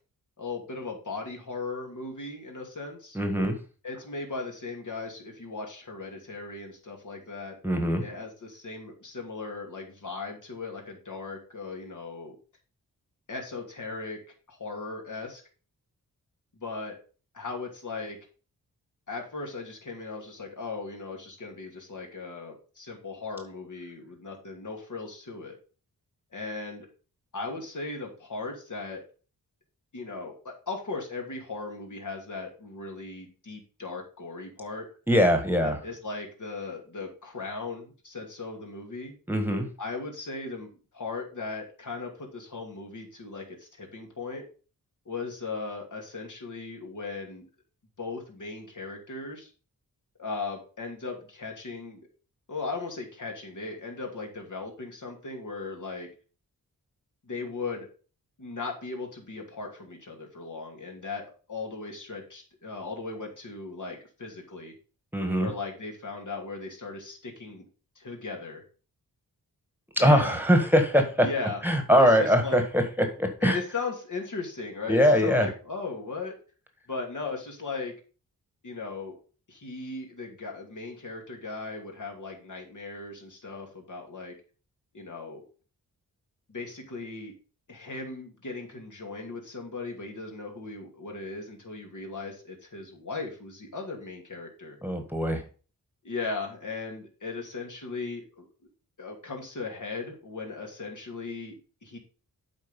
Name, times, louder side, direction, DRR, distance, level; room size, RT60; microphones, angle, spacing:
voice 1, 0.4-3.2 3.8-7.5 8.0-12.4 13.3-14.2 14.5-15.4 16.5-17.0 17.3-18.2 19.1-25.6 26.3-26.9 27.3-29.0 29.9-34.9 35.6-39.1 39.8-44.4 45.1-47.4 48.0-49.5 50.2-52.0 52.5-56.1 57.2-57.9 58.4-64.7 65.4-67.6 68.0-68.6 70.0-70.4 71.2-71.6 72.0-72.6 73.4-76.4 76.9-77.9 78.6-79.2 79.5-84.3 84.9-85.4 86.5-87.3 87.7-94.8 96.0-98.5 99.0-102.0, left 3 dB, 55° left, 1 dB, 2.6 m, -37 dB
voice 2, 3.1-3.5 7.6-8.0 35.1-35.8 39.3-39.7 65.1-65.5 70.0-71.3 71.6-73.6 74.9-75.5 94.8-95.4, equal, 5° right, 5 dB, 1.6 m, -22 dB
7.8 x 4.7 x 5.3 m, 0.37 s
cardioid pair, 70°, 35 cm